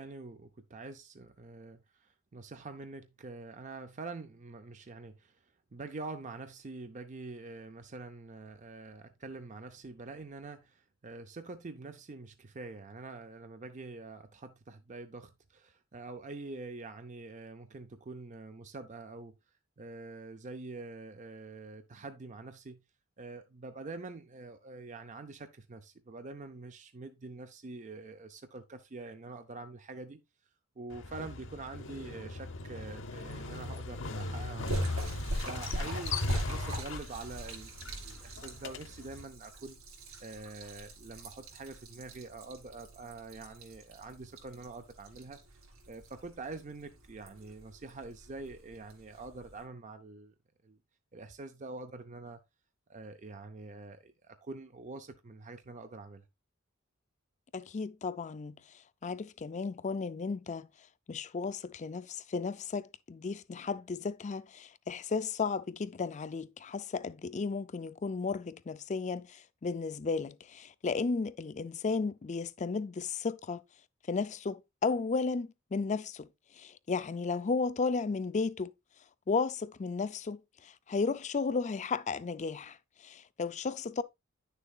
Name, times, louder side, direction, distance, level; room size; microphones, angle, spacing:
voice 1, 0.0-19.4 19.8-22.8 23.2-30.2 30.8-39.8 40.2-45.4 45.9-50.3 50.6-50.8 51.1-52.4 52.9-56.2, right 3 dB, 35° right, 0.5 m, -45 dB
Motorcycle, 30.9-39.2, left 2 dB, 65° left, 0.9 m, -38 dB
Splash splatter, 34.6-49.6, right 1 dB, 85° right, 2.7 m, -43 dB
voice 2, 57.5-58.6 59.0-60.7 61.1-73.6 74.1-76.3 76.6-78.7 79.3-82.8 83.0-84.0, left 4 dB, 35° left, 0.4 m, -34 dB
10.0 x 6.7 x 2.4 m
head